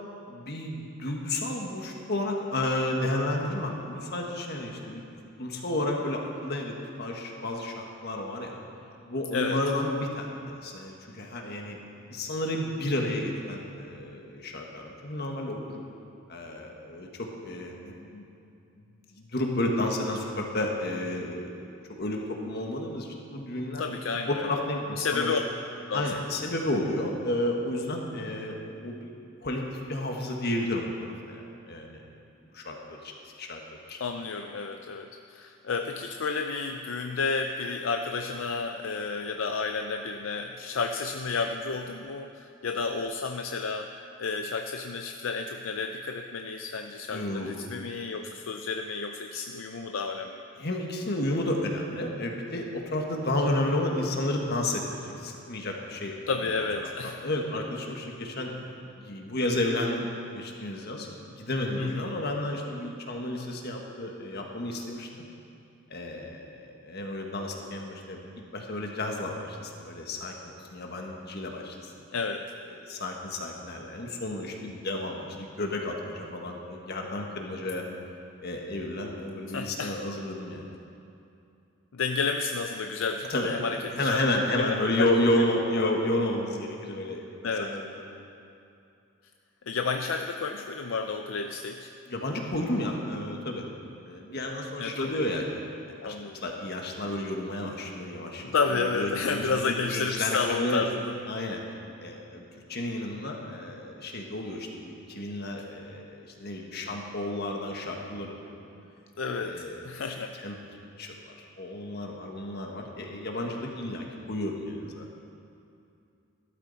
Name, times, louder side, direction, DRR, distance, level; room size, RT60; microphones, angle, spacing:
voice 1, 0.3-5.0 5.4-8.6 9.1-15.8 16.3-18.2 19.1-23.8 24.3-25.4 25.9-29.1 29.4-29.6 29.9-30.9 31.3-32.0 32.5-33.1 33.4-33.6 33.9-34.0 47.1-47.5 50.6-56.1 56.5-56.6 57.0-65.1 65.9-68.3 68.5-71.9 72.9-77.9 78.4-80.8 83.3-88.0 92.0-93.6 94.1-95.7 96.0-100.8 101.3-101.6 102.0-102.4 102.7-108.6 109.3-109.8 110.4-110.6 111.0-115.1, left 1 dB, 50° left, 1 dB, 1.6 m, -31 dB
voice 2, 23.8-24.5 25.0-25.4 25.9-26.1 34.0-50.4 56.3-57.2 61.8-62.2 72.1-72.5 79.5-79.9 81.9-84.2 84.6-85.1 87.4-87.7 89.7-91.9 94.8-95.2 96.0-96.4 98.4-101.2 109.2-110.3, left 4 dB, 75° left, 5 dB, 0.5 m, -31 dB
15.5 x 12.5 x 4.2 m, 2.6 s
head